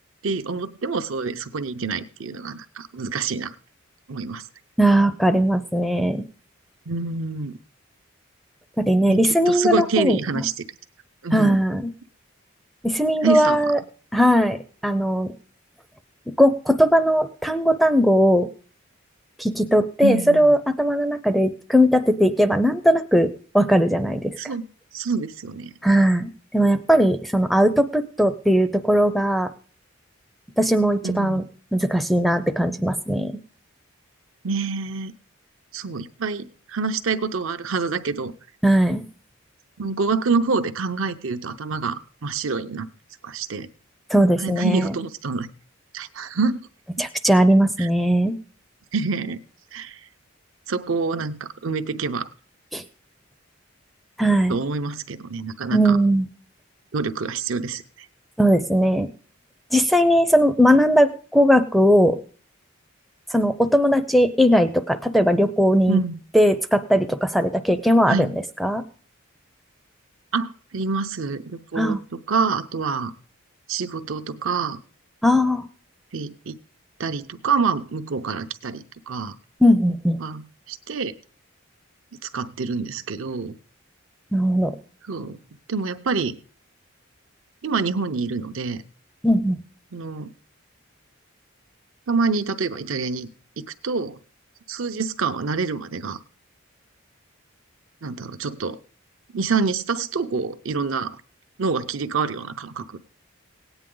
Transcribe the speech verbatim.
って思っても、そうで、そこに行けないっていうのがなんか難しいなと思いますね。ああ、わかりますね。うん。やっぱりね、リスニと、ングすごい丁寧にの方が、話してる。うん。はい。リスニンあグは、ゆさんは、はい、あの、ご、言葉の単語単語を聞き取っうて、それん。を頭の中で組み立てていけば、なんとなくわかるじゃないですか。そう、そうですよね。はい。でもやっぱりそのアウトプットっていうところが、私もうん。一番難しいなって感じますね。ねえ。そう、いっぱい話したいことはあるはずだけど、はい。語学の方で考えていると頭が真っ白になったりとかして、そうであれ、何言おうとすね。思ってたんだっけみめちゃくちゃありますね。たいな。そこをなんか埋めていけばはい。と思いますけどね、なかなかうん。努力が必要ですよね。そうですね。実際にその学んだ語学を、そのお友達以外とか、例えば旅行に行っうん。て使ったりとかされた経験はあるんはい。ですか？あ、あります。旅行あ、とか、あとは仕事とかああ、で行ったりとか、まあ向こうから来たりとかうんうんうん。はして使ってるんですけど、なるほど。そう。でもやっぱり今日本にいるので、うんうん。あの、たまに例えばイタリアに行くと、数日間は慣れるまでが、なんだろう、ちょっと、に、さんにち経つと、こう、いろんな脳が切り替わるような感覚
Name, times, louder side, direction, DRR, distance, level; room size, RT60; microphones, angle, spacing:
voice 1, 0.2-3.6 4.1-4.5 6.9-7.6 9.1-9.2 9.5-10.6 11.2-11.6 13.2-13.6 20.0-20.5 24.4-24.6 24.9-25.7 31.0-31.5 34.4-35.1 35.7-38.4 39.8-42.9 43.2-43.7 44.4-45.5 45.9-46.7 47.0-47.1 47.8-47.9 48.9-49.4 49.7-50.0 50.7-52.3 54.5-56.0 56.9-58.1 65.9-66.2 68.1-68.3 70.3-73.1 73.7-74.8 76.1-76.6 77.0-79.3 80.2-81.1 82.2-83.6 85.1-85.4 85.7-86.4 87.6-88.8 89.9-90.3 92.1-94.2 94.7-96.2 98.0-98.8 99.3-101.2 101.6-103.0, right 4 dB, 70° right, 9 dB, 0.6 m, -27 dB
voice 2, 4.8-6.2 8.8-10.2 11.3-11.8 12.8-13.8 14.1-14.6 14.8-15.3 16.4-18.5 19.4-23.3 23.5-24.4 25.8-29.5 30.6-31.4 31.7-33.4 38.6-39.0 44.1-44.9 47.0-48.4 52.7-52.8 54.2-54.6 55.7-56.3 58.4-59.1 59.7-62.2 63.3-66.0 66.3-68.8 71.8-72.0 75.2-75.7 79.6-80.2 84.3-84.8 89.2-89.6, equal, ahead, 11 dB, 0.4 m, -19 dB
17.0 x 8.9 x 3.8 m, 0.43 s
head